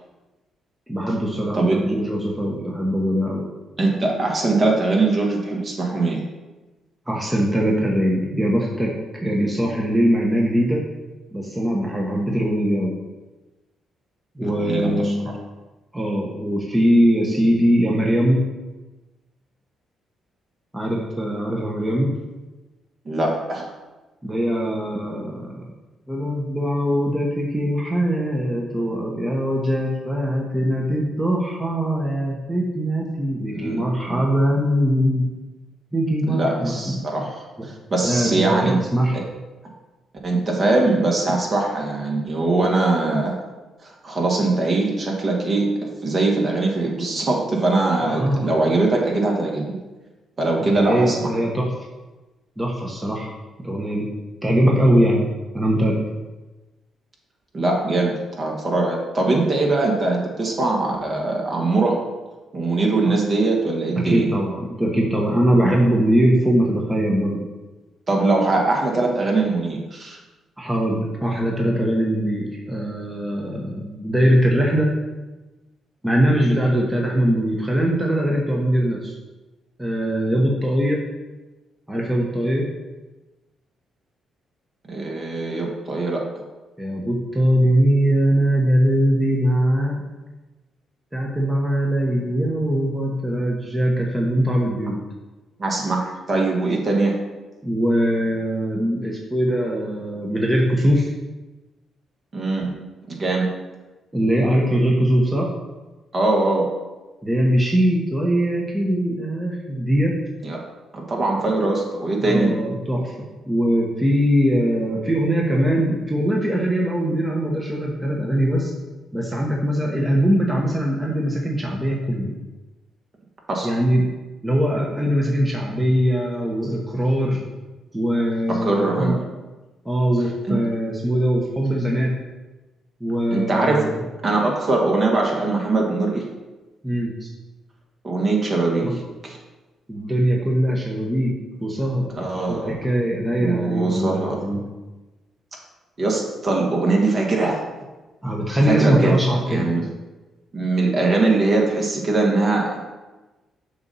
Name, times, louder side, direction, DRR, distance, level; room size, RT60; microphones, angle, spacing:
voice 1, 0.9-3.5 7.1-8.9 9.2-10.8 11.3-12.9 14.3-15.3 15.9-18.4 20.7-22.2 24.2-25.7 26.1-35.3 35.9-37.0 37.6-37.7 38.0-39.2 48.0-48.5 50.6-51.7 52.6-53.3 53.6-54.1 54.4-55.2 55.5-55.9 64.0-67.4 70.6-75.0 76.0-79.1 79.8-81.0 81.9-82.7 86.8-90.0 91.1-95.0 97.6-101.1 104.1-105.5 107.2-110.2 112.2-113.1 113.5-118.7 119.1-122.4 123.6-124.1 124.4-127.4 127.9-129.2 129.8-132.1 133.0-134.0 136.8-137.3 138.8-139.0 139.9-141.3 141.6-142.1 142.5-144.6 148.2-149.7, equal, 10° right, -2 dB, 1.0 m, -21 dB
voice 2, 3.8-6.2 14.4-15.1 23.0-23.7 33.5-34.2 36.3-37.3 37.6-38.8 39.1-39.2 40.2-43.4 43.8-49.8 50.4-51.3 57.5-62.0 62.5-64.3 68.1-70.2 84.9-86.2 95.6-97.1 102.3-102.7 103.2-103.5 106.1-106.7 110.4-110.6 110.9-112.5 123.5-123.7 128.5-129.2 130.5-130.6 133.3-133.9 134.2-136.3 138.0-138.9 139.2-139.3 142.2-142.8 143.4-144.4 146.0-147.6 148.7-149.2 149.5-149.8 150.5-152.8, right 2 dB, 40° right, -1 dB, 1.6 m, -21 dB
6.8 x 2.7 x 5.4 m, 1.1 s
supercardioid pair, 70°, 0 cm